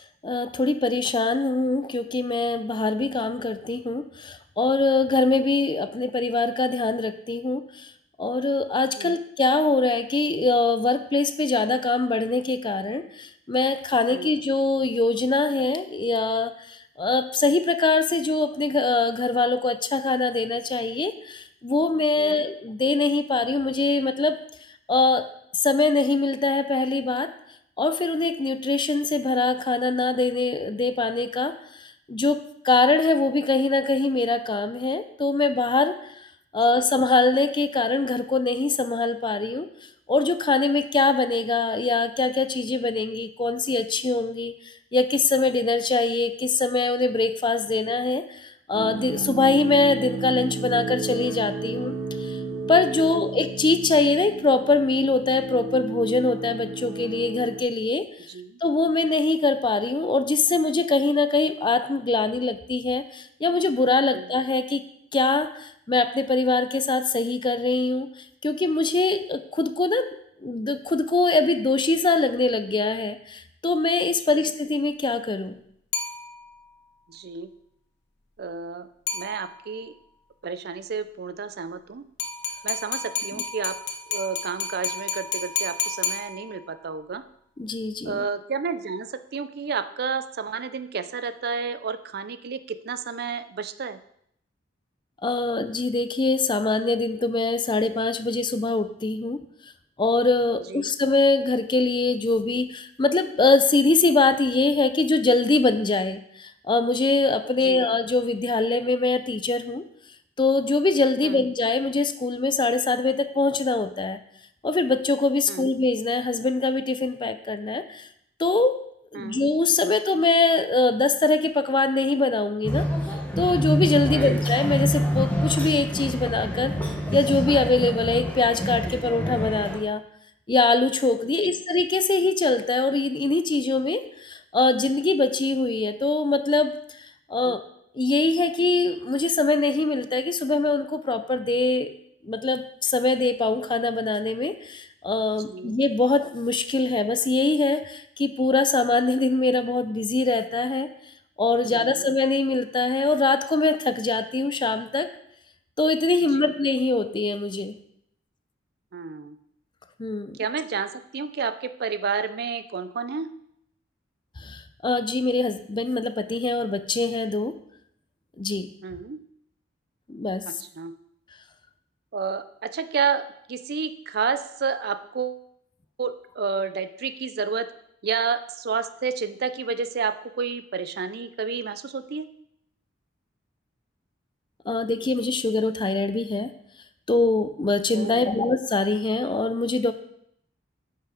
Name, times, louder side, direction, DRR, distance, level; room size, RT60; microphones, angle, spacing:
voice 1, 0.2-7.9 8.2-24.4 24.9-25.3 25.6-27.3 27.8-36.1 36.5-39.7 40.1-44.5 44.9-52.4 52.7-58.1 58.6-64.8 65.1-68.1 68.4-75.6 87.6-88.3 95.2-99.4 100.0-109.8 110.4-114.2 114.6-118.1 118.4-118.8 119.1-122.9 123.4-126.7 127.1-130.0 130.5-136.8 137.3-137.6 138.0-142.0 142.2-150.9 151.4-155.1 155.8-157.7 160.0-160.4 164.4-167.6 168.4-168.7 170.1-170.5 184.7-186.5 187.1-189.9, left 3 dB, 25° left, 11 dB, 0.5 m, -23 dB
Low Slow Metal, 48.7-57.6, right 4 dB, 75° right, 1.3 m, -33 dB
voice 2, 58.3-58.6 64.1-64.2 77.1-77.5 78.4-78.9 79.1-79.9 80.4-82.0 82.6-83.8 84.1-87.2 88.0-94.0 100.7-100.9 107.6-107.8 111.2-111.4 115.5-115.7 119.1-119.4 124.1-124.4 131.4-131.6 137.5-137.6 145.5-145.8 151.7-152.0 156.3-156.5 158.9-159.4 160.4-163.3 168.8-169.2 170.5-170.9 172.1-175.4 176.0-177.7 178.0-182.3 187.9-188.3, right 5 dB, 60° right, 13 dB, 0.5 m, -30 dB
sound 1, 75.9-76.8 79.1-79.8 82.2-86.8, left 5 dB, 65° left, 1.1 m, -31 dB
sound 2, 122.6-129.8, equal, 10° left, 1.1 m, -26 dB
9.4 x 5.7 x 5.0 m, 0.71 s
head